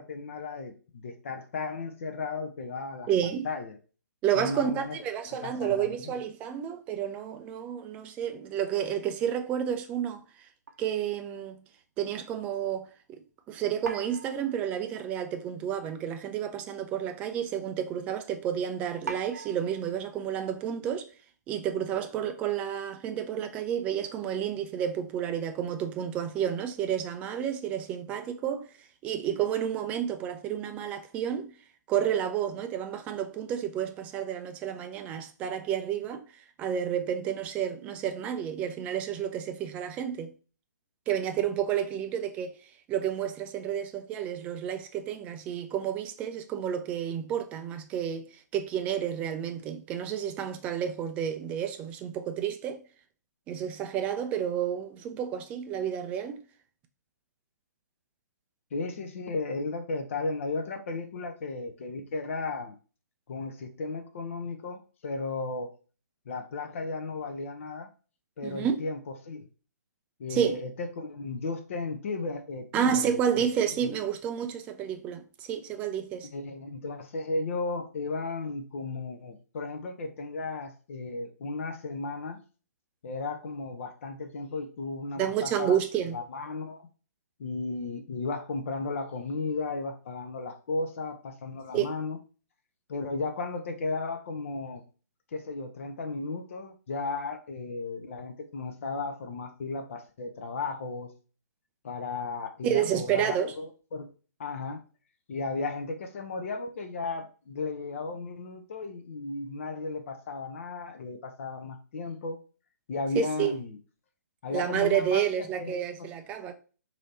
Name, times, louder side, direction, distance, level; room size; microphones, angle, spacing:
voice 1, 0.0-3.1 3.4-3.8 4.3-5.0 5.4-6.1 58.7-62.8 63.3-65.7 66.3-67.9 68.4-69.5 70.2-73.4 73.8-73.9 76.3-82.4 83.0-86.9 87.4-92.2 92.9-94.8 95.3-101.1 101.8-104.1 104.4-104.8 105.3-112.4 112.9-113.8 114.4-116.1, left 3 dB, 45° left, 0.7 m, -35 dB
voice 2, 3.1-3.5 4.2-10.2 10.8-11.6 12.0-13.2 13.5-21.1 21.5-28.7 29.0-31.5 31.9-36.2 36.6-40.3 41.1-42.6 42.9-52.8 53.5-56.4 68.4-68.8 70.3-70.6 72.7-76.3 85.2-86.2 91.7-91.9 102.6-103.5 113.2-113.5 114.5-116.5, right 9 dB, 15° right, 0.3 m, -30 dB
Pipe Echoes, 10.7-11.2 11.8-11.9 13.8-15.6 16.0-16.1 16.3-16.5 17.2-17.3 19.0-20.7, right 5 dB, 65° right, 0.6 m, -43 dB
3.1 x 2.7 x 4.1 m
figure-of-eight pair, 135°, 10 cm